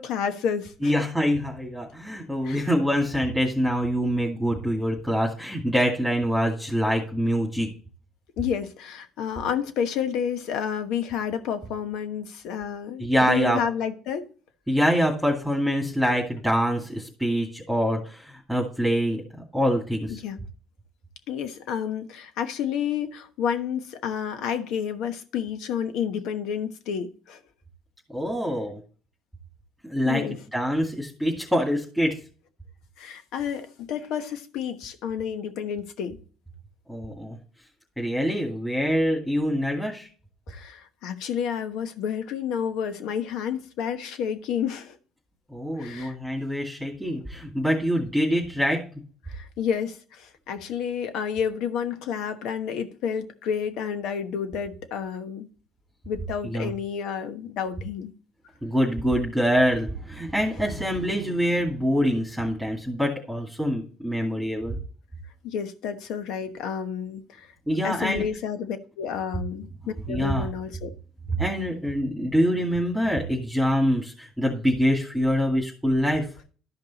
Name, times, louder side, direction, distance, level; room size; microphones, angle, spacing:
voice 1, 0.0-0.9 2.4-2.7 8.4-14.3 20.1-20.4 21.3-27.4 30.0-30.4 33.0-36.2 40.5-45.0 45.8-46.2 49.3-55.5 56.1-58.1 65.4-67.5 67.8-70.9, left 8 dB, 75° left, 1.1 m, -30 dB
voice 2, 0.8-7.7 13.0-13.6 14.7-19.2 19.5-20.2 28.1-28.8 29.8-30.3 30.5-32.2 36.9-37.4 38.0-40.1 45.5-48.8 56.4-56.7 58.6-64.8 67.7-68.3 70.1-70.5 71.3-76.3, equal, ahead, 2.2 m, -25 dB
12.5 x 5.4 x 4.1 m
cardioid pair, 105°, 0 cm